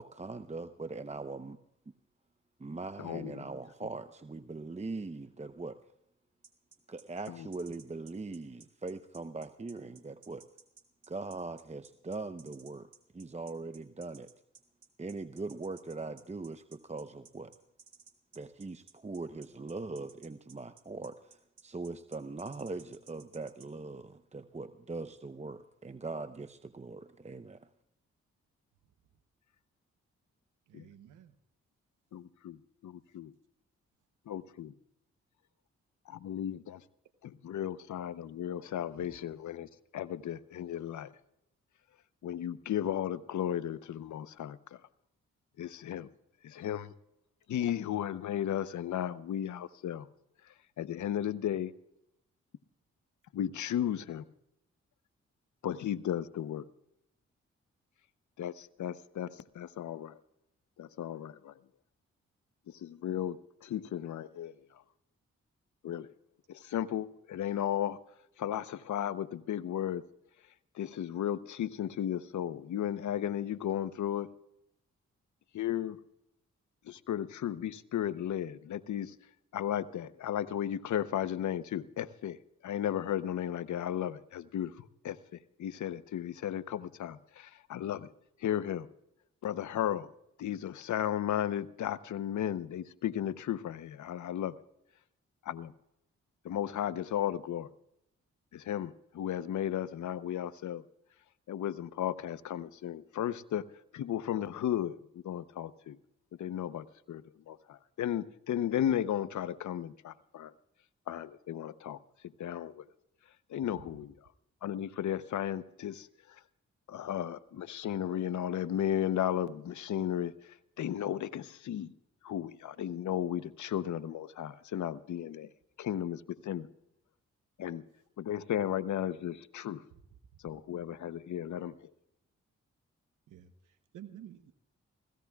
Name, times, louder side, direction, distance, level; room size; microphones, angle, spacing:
voice 1, 0.0-1.6 2.6-5.8 6.9-10.4 11.1-12.9 13.1-14.3 15.0-17.5 18.3-27.7, right 3 dB, 20° right, 0.8 m, -41 dB
voice 2, 3.0-3.4 7.3-7.5 30.7-30.8 32.1-33.3 34.3-34.7 36.1-36.8 37.2-39.7 39.9-41.1 42.2-44.8 45.6-46.1 46.4-46.9 47.5-50.1 50.8-51.7 53.3-54.2 55.6-56.7 58.4-60.1 60.8-61.5 62.7-64.5 65.8-66.1 66.5-68.0 68.4-70.0 70.7-74.3 75.5-76.0 76.8-79.1 79.5-82.4 82.6-85.2 85.6-88.1 88.4-88.9 89.4-90.1 90.4-94.5 95.4-95.7 96.4-97.7 98.5-100.8 101.5-103.6 103.9-106.0 106.4-110.5 111.1-112.0 112.4-112.8 113.5-114.1 114.6-116.1 116.9-120.3 120.8-121.9 122.2-125.5 125.8-126.7 127.6-127.8 128.2-129.8 130.4-131.7, left 10 dB, 70° left, 0.8 m, -34 dB
sound 1, 6.4-23.7, right 5 dB, 55° right, 2.1 m, -57 dB
voice 3, 30.7-31.3 39.0-39.1 113.6-114.0 129.9-130.0 133.3-134.5, right 10 dB, 85° right, 1.0 m, -51 dB
28.0 x 16.5 x 2.4 m
supercardioid pair, 45°, 30 cm